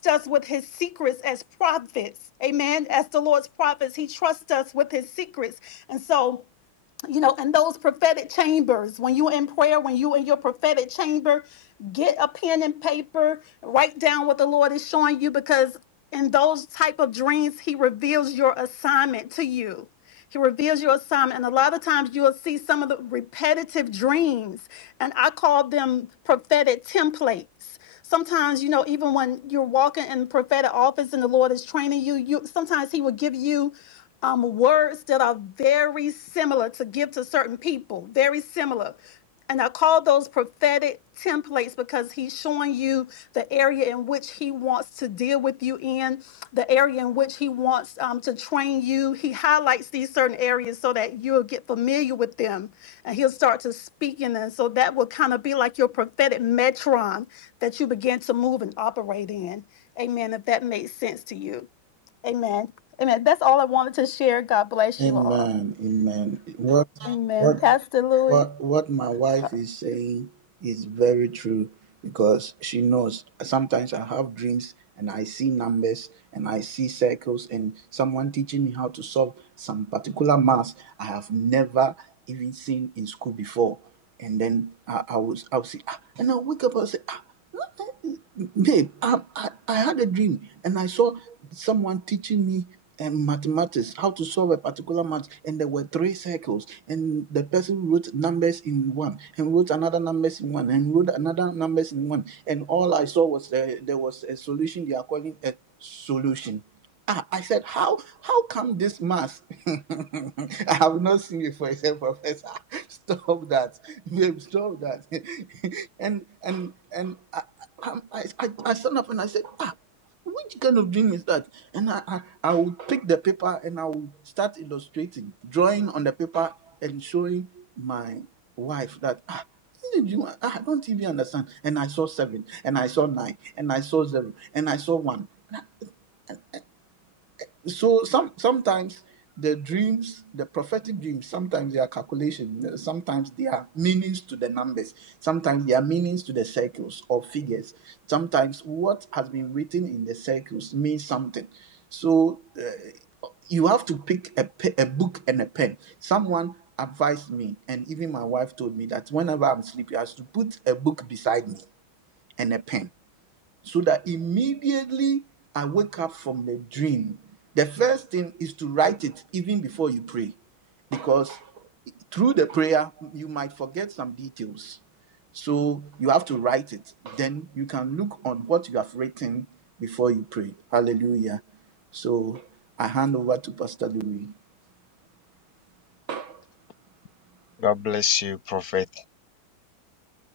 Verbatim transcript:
us with his secrets as prophets. Amen. As the Lord's prophets, he trusts us with his secrets. And so, you know, in those prophetic chambers, when you're in prayer, when you're in your prophetic chamber, get a pen and paper, write down what the Lord is showing you, because in those type of dreams, he reveals your assignment to you. He reveals your assignment. And a lot of times you'll see some of the repetitive dreams, and I call them prophetic templates. Sometimes, you know, even when you're walking in the prophetic office and the Lord is training you, you sometimes he will give you um, words that are very similar to give to certain people, very similar. And I call those prophetic templates because he's showing you the area in which he wants to deal with you in, the area in which he wants um, to train you. He highlights these certain areas so that you'll get familiar with them, and he'll start to speak in them. So that will kind of be like your prophetic metron that you begin to move and operate in. Amen. If that makes sense to you. Amen. Amen. That's all I wanted to share. God bless you all. Amen. Amen. What, Amen. What, Pastor Louis. What, what my wife is saying is very true, because she knows sometimes I have dreams and I see numbers and I see circles and someone teaching me how to solve some particular math I have never even seen in school before. And then I, I was I would say, ah, and I'll wake up and say, ah, babe, I, I, I had a dream and I saw someone teaching me and mathematics, how to solve a particular math, and there were three circles, and the person wrote numbers in one, and wrote another numbers in one, and wrote another numbers in one, and all I saw was uh, there was a solution. They are calling a solution. Ah, I said, how how come this math I have not seen it for a professor? Stop that, babe, stop that. and and and I I, I I stand up and I said, ah, which kind of dream is that? And I, I, I will pick the paper and I will start illustrating, drawing on the paper and showing my wife that, ah, you, I don't even understand. And I saw seven, and I saw nine, and I saw zero, and I saw one. So some sometimes the dreams, the prophetic dreams, sometimes they are calculations, sometimes they are meanings to the numbers, sometimes they are meanings to the circles or figures. Sometimes what has been written in the circles means something. So uh, you have to pick a, a book and a pen. Someone advised me, and even my wife told me, that whenever I'm sleeping, I have to put a book beside me and a pen, so that immediately I wake up from the dream, the first thing is to write it even before you pray, because through the prayer, you might forget some details. So you have to write it. Then you can look on what you have written before you pray. Hallelujah. So I hand over to Pastor Louis. God bless you, Prophet.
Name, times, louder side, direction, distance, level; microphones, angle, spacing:
voice 1, 0.0-2.1 2.4-6.4 7.0-15.8 16.1-19.9 20.3-27.5 27.8-39.2 39.5-59.6 60.0-61.7 62.2-62.7 63.0-65.4 67.1-68.4, left 11 dB, 75° left, 1.8 m, -23 dB
voice 2, 65.0-67.6 68.3-70.3 70.6-71.7 72.0-74.7 75.0-83.8 84.2-87.2 87.5-92.7 93.0-105.6 105.8-106.6 107.1-117.5 117.8-119.7 120.3-128.3 128.6-129.4 129.8-135.9 136.3-136.6 137.6-139.0 139.4-151.5 151.9-153.0 153.2-161.6 162.4-162.9 163.6-165.2 165.5-167.2 167.5-170.3 170.9-171.5 172.1-174.8 175.3-179.5 179.8-181.4 181.9-182.5 182.8-184.3 186.1-186.4, right 6 dB, 75° right, 3.1 m, -25 dB
voice 3, 187.6-189.1, left 8 dB, 50° left, 1.9 m, -25 dB
omnidirectional pair, 2.2 m